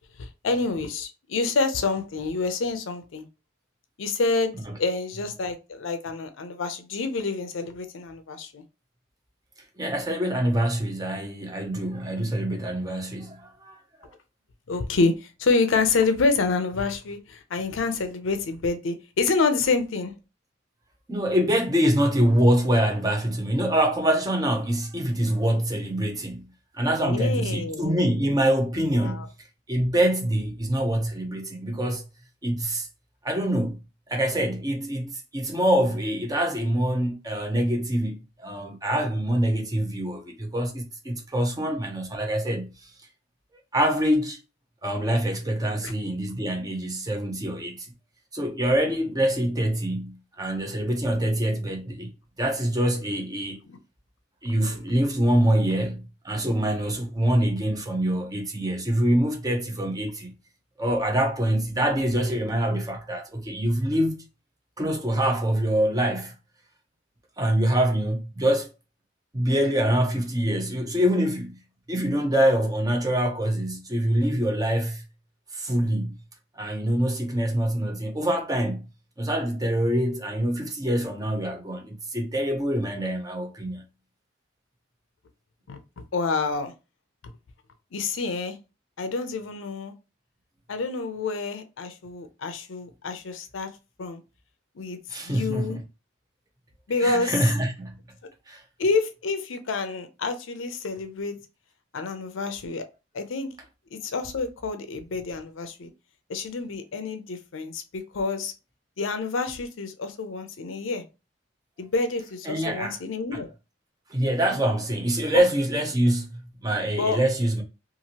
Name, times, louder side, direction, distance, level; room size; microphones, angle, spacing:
voice 1, 0.2-3.3 4.0-8.6 14.7-20.1 27.0-28.1 29.0-29.3 45.8-45.9 53.6-53.8 54.7-54.8 85.7-86.7 87.9-88.6 89.0-89.9 90.7-93.7 94.0-94.2 94.8-95.8 96.9-97.3 98.8-101.4 101.9-102.8 103.1-103.5 103.9-105.9 106.3-108.5 109.0-111.0 111.8-113.5 115.3-115.5 117.0-117.2, left 3 dB, 75° left, 0.5 m, -28 dB
voice 2, 9.8-14.1 21.1-26.5 26.7-29.3 29.7-32.0 32.4-32.9 33.2-33.8 34.1-42.7 43.7-44.4 44.8-47.9 48.3-52.1 52.4-53.6 54.4-60.3 60.8-64.2 64.8-66.3 67.4-68.7 69.3-71.6 71.9-75.0 75.5-76.2 76.6-78.9 79.2-83.8 95.1-95.8 97.0-98.0 98.5-98.6 112.5-113.0 113.3-113.4 114.1-117.6, right 1 dB, 20° right, 0.6 m, -25 dB
2.8 x 2.5 x 2.8 m
head